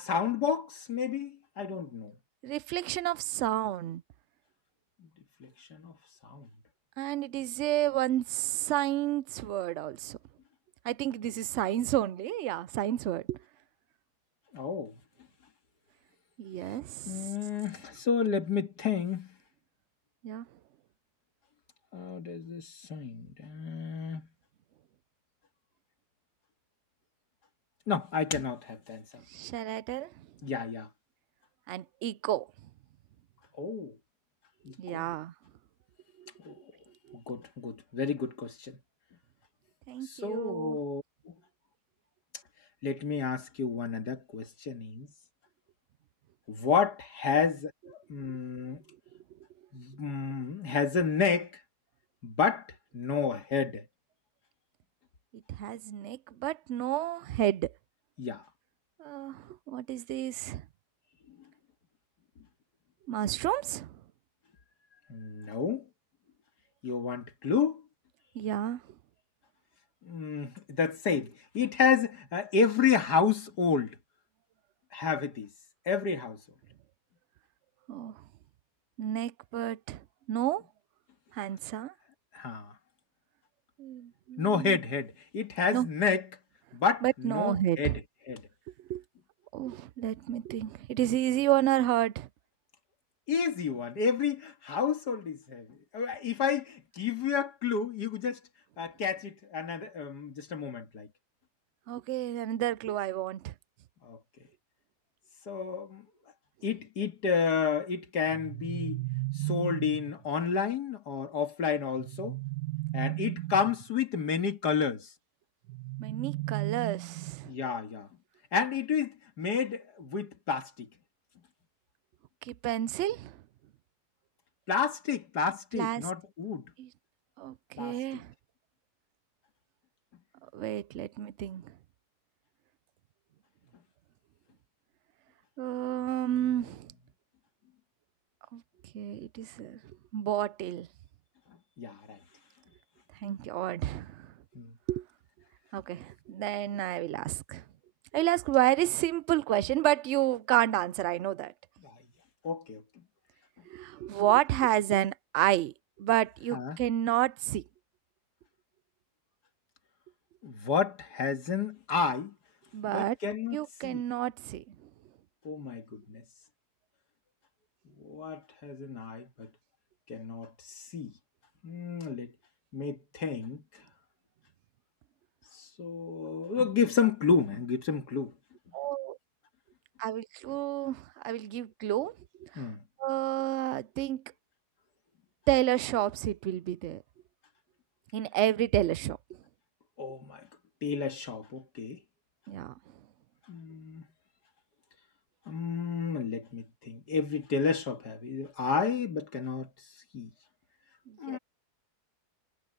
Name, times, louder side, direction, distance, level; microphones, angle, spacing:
voice 1, 0.0-2.1 5.4-5.9 6.3-6.5 14.5-14.9 17.1-19.3 21.9-24.3 27.9-29.0 30.4-30.9 33.6-34.0 34.6-35.1 36.4-36.6 37.1-38.8 40.0-41.3 42.8-45.1 46.5-48.8 49.7-51.5 52.2-52.7 52.9-53.8 58.2-58.4 65.1-65.8 66.8-67.8 70.0-73.9 74.9-75.5 75.9-76.4 82.3-82.7 84.4-86.3 86.7-87.9 88.3-88.4 93.3-98.4 98.8-101.1 104.1-104.2 105.5-106.0 106.6-109.0 109.4-112.4 112.9-115.1 117.4-118.1 118.5-120.9 124.7-126.6 127.8-128.0 141.8-142.2 144.5-144.8 151.8-151.9 152.4-152.8 156.5-156.8 160.4-162.3 162.9-163.6 163.8-164.0 165.4-166.2 168.0-169.5 170.1-171.1 171.6-172.3 172.7-173.6 175.6-178.3 182.6-182.8 190.0-190.4 190.8-192.0 193.5-194.0 195.5-199.7 200.1-200.3 201.2-201.4, left 6 dB, 75° left, 2.5 m, -31 dB
voice 2, 2.4-4.0 7.0-10.2 10.8-13.4 16.4-17.3 20.2-20.5 29.3-30.1 31.7-32.5 34.8-35.3 37.1-37.2 39.9-40.8 55.3-57.7 59.0-60.6 63.1-64.0 68.3-68.8 77.9-78.2 79.0-80.0 80.3-80.6 81.3-81.9 83.8-84.8 85.7-85.9 87.0-88.0 88.9-89.0 89.5-92.3 101.9-103.5 116.0-117.5 122.4-123.4 125.7-126.1 126.8-126.9 127.4-128.3 130.5-131.6 135.6-136.9 138.5-138.6 138.9-139.8 140.1-140.9 143.2-144.3 144.9-145.0 145.7-147.6 148.1-151.5 153.7-157.6 162.7-163.2 163.5-164.8 178.7-179.2 180.0-182.1 182.4-182.7 183.0-184.2 185.5-187.0 188.1-189.2 192.5-192.7 201.1-201.4, right 13 dB, 65° right, 0.7 m, -30 dB
sound 1, 108.3-110.1 112.0-113.8 115.7-117.6, right 19 dB, 85° right, 1.4 m, -35 dB
omnidirectional pair, 1.7 m